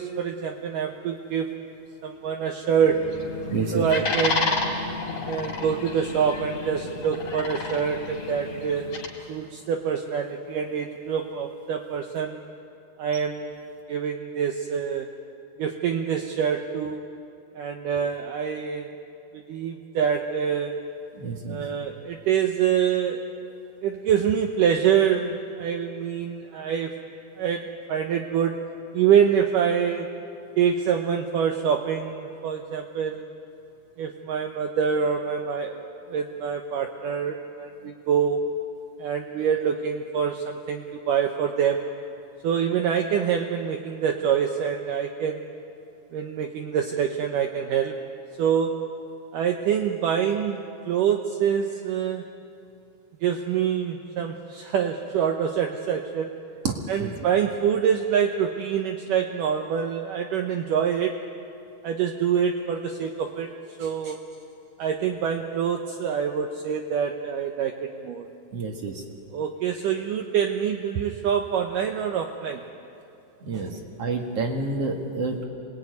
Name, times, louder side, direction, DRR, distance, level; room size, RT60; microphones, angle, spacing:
voice 1, 0.0-1.5 2.0-3.1 3.7-4.6 5.3-8.9 9.3-12.4 13.0-13.5 13.9-15.1 15.6-17.0 17.6-18.9 19.3-20.8 21.5-23.3 23.8-27.0 27.4-28.6 28.9-30.1 30.6-33.3 34.0-38.4 39.0-41.9 42.4-45.5 46.1-48.0 48.4-48.8 49.3-52.2 53.2-56.3 56.9-61.2 61.8-63.5 63.8-64.2 64.8-68.3 69.3-72.6 73.5-73.6, right 7 dB, 70° right, 4 dB, 2.1 m, -25 dB
sound 1, 2.7-9.1, left 4 dB, 50° left, 4.1 m, -31 dB
voice 2, 3.5-3.9 21.2-21.6 56.6-56.7 57.0-57.1 68.5-69.0 73.5-73.7 74.0-75.5, right 4 dB, 50° right, 2 dB, 2.2 m, -28 dB
26.5 x 20.5 x 9.4 m, 2.7 s
omnidirectional pair, 4.7 m